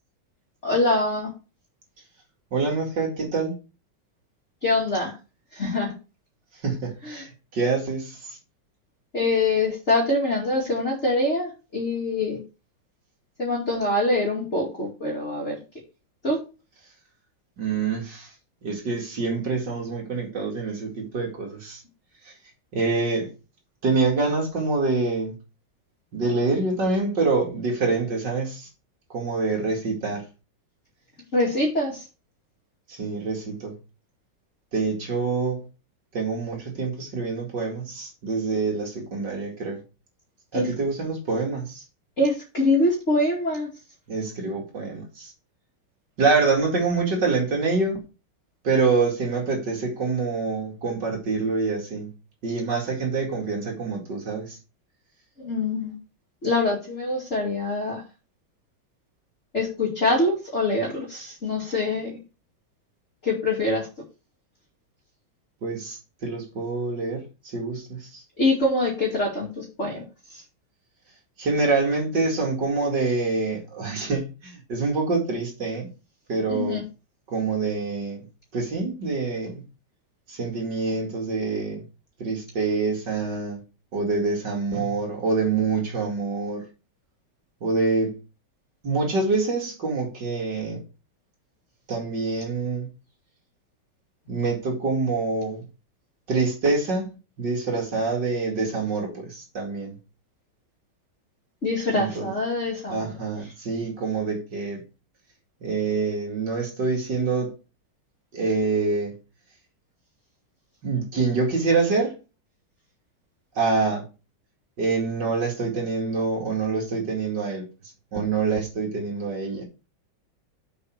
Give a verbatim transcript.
Hola, Hola Nadja, ¿qué tal? ¿qué onda? ¿Qué haces? Eh, estaba terminando de hacer una tarea y se me antojaba leer un poco, pero a ver qué. ¿Tú? Mm, es que siempre estamos muy conectados en ese tipo de cosas. Eh, Tenía ganas como de, de leer yo también, pero diferente, ¿sabes? Como de recitar. ¿Recitas? Sí, recito. De hecho, tengo mucho tiempo escribiendo poemas, desde la secundaria, creo. ¿A ti Es- te gustan los poemas? ¿Escribes poemas? Escribo poemas. La verdad no tengo mucho talento en ello, pero sí me apetece como compartirlo y así. Y más a gente de confianza como tú, ¿sabes? Mm, la verdad sí me gustaría escucharlos o leerlos. No sé qué prefieras tú. Pues te los puedo leer si gustas. ¿Y cómo de qué tratan tus poemas? Generalmente son como de, oye, es un poco triste, ¿eh? Ujú. Pero como de, pues sí, de sentimientos de tristeza o de desamor o de mucho amor o de muchas veces como que también meto como tristeza disfrazada de desamor, pues también. Entonces, Disfrazada de desamor. ajá, sí, como de que eh, no estoy siendo eh, quien yo quisiera ser, a eh, no la estoy teniendo o no lo estoy teniendo a él, pues, o no la estoy teniendo a ella.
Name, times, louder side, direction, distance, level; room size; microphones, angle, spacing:
voice 1, 0.6-1.3 4.6-5.1 5.5-5.9 9.1-12.4 13.4-15.6 16.2-16.4 31.3-32.0 40.5-40.7 42.2-43.7 55.4-55.9 56.4-58.0 59.5-62.1 63.2-63.9 68.4-70.0 70.3-70.4 76.5-76.8 101.6-103.3, left 2 dB, 35° left, 2.7 m, -24 dB
voice 2, 2.5-3.5 6.6-8.4 17.6-18.3 18.6-21.8 22.2-22.3 22.7-23.3 23.8-25.4 26.1-28.7 29.1-30.2 32.9-33.8 34.7-35.6 36.1-39.8 40.5-41.8 44.1-45.3 46.2-48.0 48.6-52.1 52.4-54.6 65.6-68.2 71.4-75.9 76.3-76.8 77.3-78.2 78.5-79.6 80.3-81.8 82.2-83.6 83.9-86.6 87.6-88.2 88.8-90.8 91.9-92.9 94.3-95.6 96.3-100.0 101.9-102.3 102.9-104.8 105.6-107.5 108.3-109.1 110.8-112.1 113.6-114.0 114.8-117.7 118.1-119.6, right 4 dB, 60° right, 2.9 m, -26 dB
7.2 x 5.1 x 6.0 m
omnidirectional pair, 2.1 m